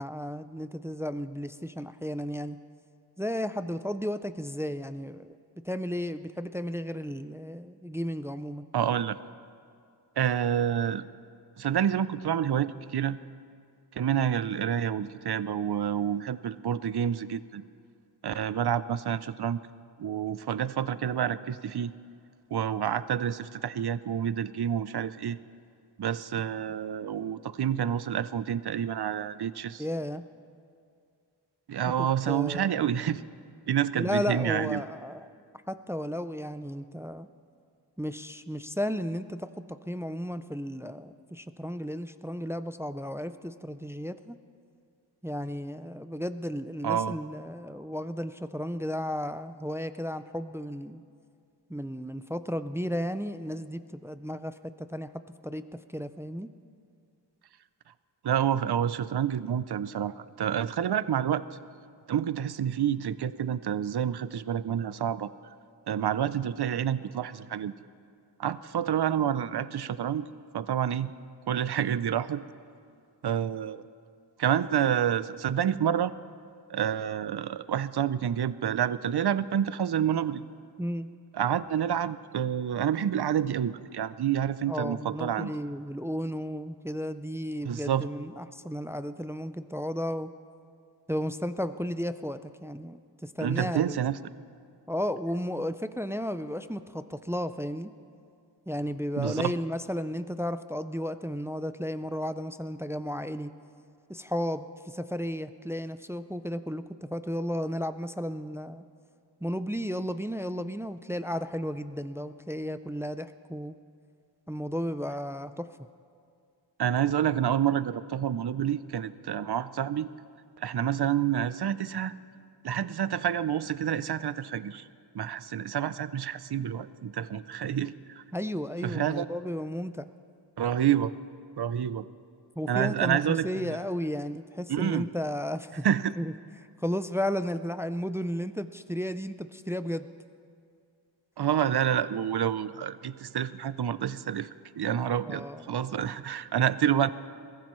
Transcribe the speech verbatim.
إن أنت تزهق من البلاي ستيشن أحيانا يعني، زي أي حد. بتقضي وقتك إزاي يعني؟ بتعمل إيه؟ بتحب تعمل إيه غير الجيمنج عموما؟ اقول لك أه صدقني زمان كنت بعمل هوايات كتيره، كان منها القرايه والكتابه و- وبحب البورد جيمز جدا. أه بلعب مثلا شطرنج، وجت فتره كده بقى ركزت فيه و- وقعدت ادرس افتتاحيات وميدل جيم ومش عارف ايه. بس أه وتقييمي كان وصل ألف ومئتين تقريبا على ليتشيس. ياه. أنا هو كنت هو مش عالي قوي في ناس كانت لا لا، بتهني هو عادي. حتى ولو يعني انت مش مش سهل ان انت تاخد تقييم عموما في ال- في الشطرنج، لان الشطرنج لعبة صعبة لو عرفت استراتيجيتها يعني. بجد ال- الناس اللي اه واخدة الشطرنج ده هواية كده عن حب من من من فترة كبيرة يعني، الناس دي بتبقى دماغها في حتة تانية حتى في طريقة تفكيرها، فاهمني؟ لا، هو هو الشطرنج ممتع بصراحة. انت خلي بالك مع الوقت، انت ممكن تحس ان في تريكات كده انت ازاي ما خدتش بالك منها صعبة. آه، مع الوقت انت بتلاقي عينك بتلاحظ الحاجات دي. قعدت فترة بقى انا ما لعبتش الشطرنج، فطبعا ايه كل الحاجات دي راحت. آه كمان آه، صدقني في مرة آه واحد صاحبي كان جايب لعبة اللي هي لعبة بنك الحظ المونوبولي. امم. قعدنا نلعب. آه انا بحب القعدات دي قوي بقى، يعني دي عارف انت اه، المفضلة عندي. مونوبولي والاونو كده دي بجد بالظبط. من احسن العادات اللي ممكن تقعدها، تبقى مستمتع بكل دقيقة في وقتك يعني، انت تستناها بتنسى بس. نفسك. اه، والفكرة ان هي ما بيبقاش متخطط لها، فاهمني؟ يعني بيبقى قليل بالظبط. مثلا ان انت تعرف تقضي وقت من النوع ده، تلاقي مرة واحدة مثلا تجمع عائلي، اصحاب في سفرية، تلاقي نفسكوا كده كلكم اتفقتوا يلا نلعب مثلا مونوبلي، يلا بينا يلا بينا، وتلاقي القعدة حلوة جدا بقى، وتلاقيها كلها ضحك، والموضوع بيبقى تحفة. انا عايز اقول لك انا اول مره جربتها المونوبولي كانت مع واحد صاحبي. احنا مثلا الساعه تسعة لحد الساعه فجاه ببص كده الاقي الساعه ثلاثة الفجر، ما حسينا سبع ساعات مش حاسين بالوقت، انت متخيل؟ ايوه ايوه، ففعلا الموضوع بيبقى ممتع، رهيبه رهيبه. انا وفيها عايز انا عايز اقول لك تنافسية قوي يعني، تحس ان امم انت خلاص فعلا الح- المدن اللي انت بتشتريها دي انت بتشتريها بجد. اه لا لا لا، ولو جيت تستلف من حد ما رضاش يسلفك يا نهار ابيض اه. خلاص بقى انا اقتله بقى.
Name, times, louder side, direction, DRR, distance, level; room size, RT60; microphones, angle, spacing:
voice 1, 0.0-2.6 3.2-5.3 5.6-8.6 29.8-30.2 32.0-32.9 34.0-35.3 35.7-37.3 38.0-44.4 45.2-51.0 51.7-55.1 55.4-55.6 55.9-56.5 80.8-81.1 84.7-90.3 91.1-94.0 94.9-97.9 98.7-103.5 104.1-108.8 109.4-113.7 114.5-115.7 128.3-130.1 132.6-135.9 136.2-136.3 136.8-140.1 145.2-145.6, equal, 5° right, 11 dB, 0.4 m, -33 dB
voice 2, 8.7-9.2 10.2-11.0 11.6-13.2 13.9-17.7 18.2-19.6 20.0-21.9 22.5-25.4 26.0-29.8 31.7-33.2 33.7-34.8 46.8-47.2 58.2-61.4 62.1-65.3 65.9-67.7 68.4-70.3 70.5-71.1 71.5-72.4 73.2-73.8 74.4-76.1 76.7-80.4 81.3-85.5 87.6-88.1 93.4-94.2 99.2-99.5 116.8-120.1 120.6-122.1 122.6-124.8 125.1-128.2 128.8-129.3 130.6-131.1 131.6-132.0 132.7-133.8 134.7-135.1 135.8-136.1 141.4-144.5 144.7-147.1, right 9 dB, 65° right, 16 dB, 0.5 m, -28 dB
22.0 x 15.0 x 3.1 m, 2.3 s
wide cardioid pair, 45°, 43 cm